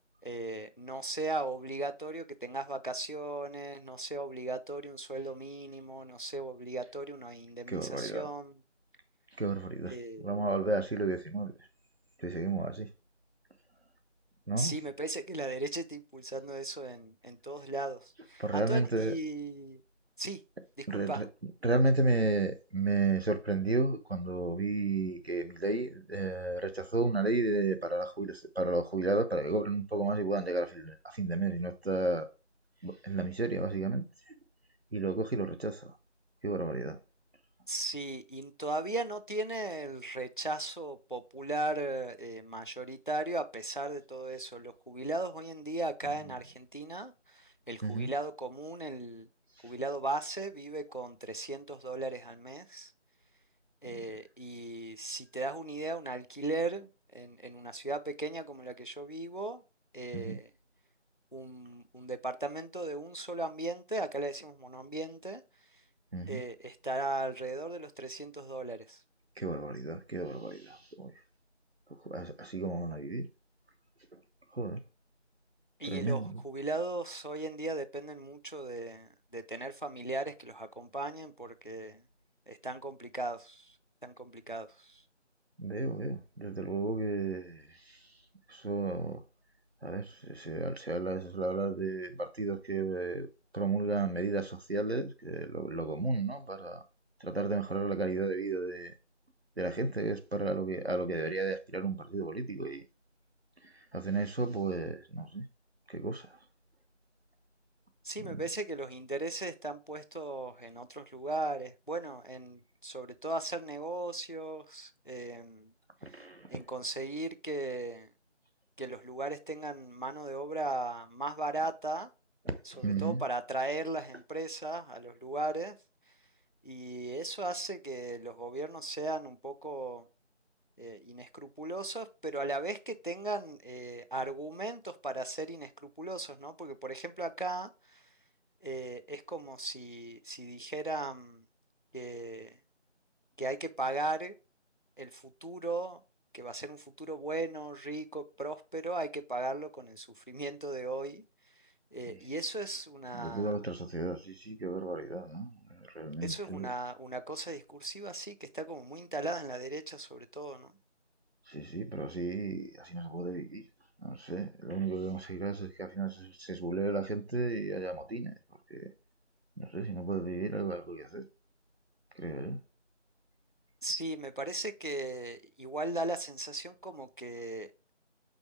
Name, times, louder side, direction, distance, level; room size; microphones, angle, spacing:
voice 1, 0.2-8.6 9.9-10.3 14.6-19.8 20.2-20.4 20.8-21.2 37.7-49.3 49.6-52.9 53.8-56.9 57.1-59.6 59.9-60.5 61.3-65.4 66.3-69.0 75.8-82.0 82.5-83.7 84.0-85.0 108.0-115.7 116.1-116.2 116.5-118.1 118.8-122.1 122.6-125.7 126.6-130.1 130.8-138.0 138.6-141.4 141.9-142.6 143.4-144.3 145.0-146.0 146.3-151.2 151.9-153.5 156.2-160.8 173.8-177.9, right 2 dB, 45° left, 0.5 m, -37 dB
voice 2, 7.7-8.3 9.4-11.5 12.2-12.9 14.5-14.8 18.4-19.2 20.9-32.3 32.8-34.3 34.9-35.9 36.4-37.0 46.2-46.3 47.8-48.1 60.1-60.4 66.1-66.4 69.4-71.1 72.0-73.3 74.5-74.8 75.8-76.4 85.6-87.7 88.5-89.2 89.8-93.3 93.5-96.8 97.2-98.9 99.6-102.8 103.9-105.4 105.9-106.3 108.2-108.5 116.0-116.5 122.8-123.3 152.1-152.3 153.1-156.7 161.5-163.6 164.0-168.3 168.7-168.9 169.6-171.2 172.2-172.6, right 3 dB, 60° right, 0.9 m, -33 dB
5.4 x 4.2 x 4.6 m
figure-of-eight pair, 175°, 36 cm